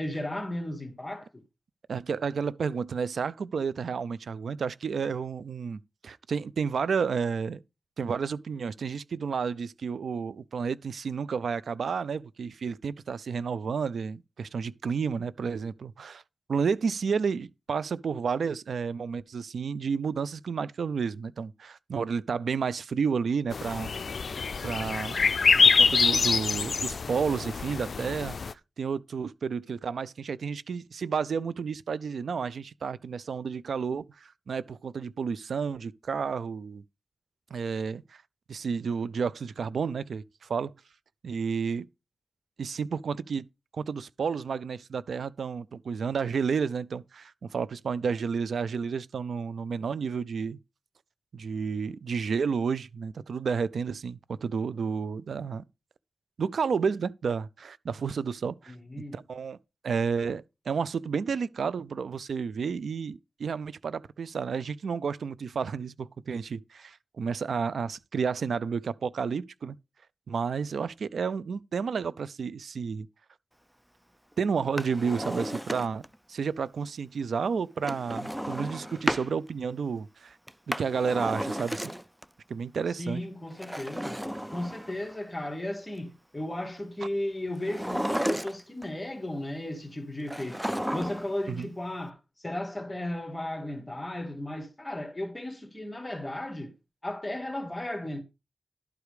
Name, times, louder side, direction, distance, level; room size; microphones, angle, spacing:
voice 1, 0.0-1.4 58.7-59.2 83.0-84.2 84.5-90.6 90.9-96.7 97.0-98.2, left 1 dB, 25° left, 1.9 m, -35 dB
voice 2, 1.9-7.6 8.0-16.2 16.5-23.9 24.6-25.2 25.6-36.8 37.5-38.0 38.5-40.7 41.2-41.9 42.6-43.5 43.7-50.6 51.3-55.6 56.4-58.7 59.1-59.6 59.8-69.8 70.3-73.1 74.4-76.0 76.3-80.4 80.7-81.9 82.5-83.2 91.5-91.7, right 6 dB, 90° right, 0.4 m, -31 dB
sound 1, 23.5-28.5, left 5 dB, 70° left, 0.4 m, -25 dB
Drawer open or close, 74.6-76.1 77.8-79.3 80.5-82.2 83.5-85.2 87.6-88.8 90.3-91.4 91.6-91.7, equal, 5° right, 0.5 m, -33 dB
11.5 x 4.8 x 5.0 m
wide cardioid pair, 70°, 0 cm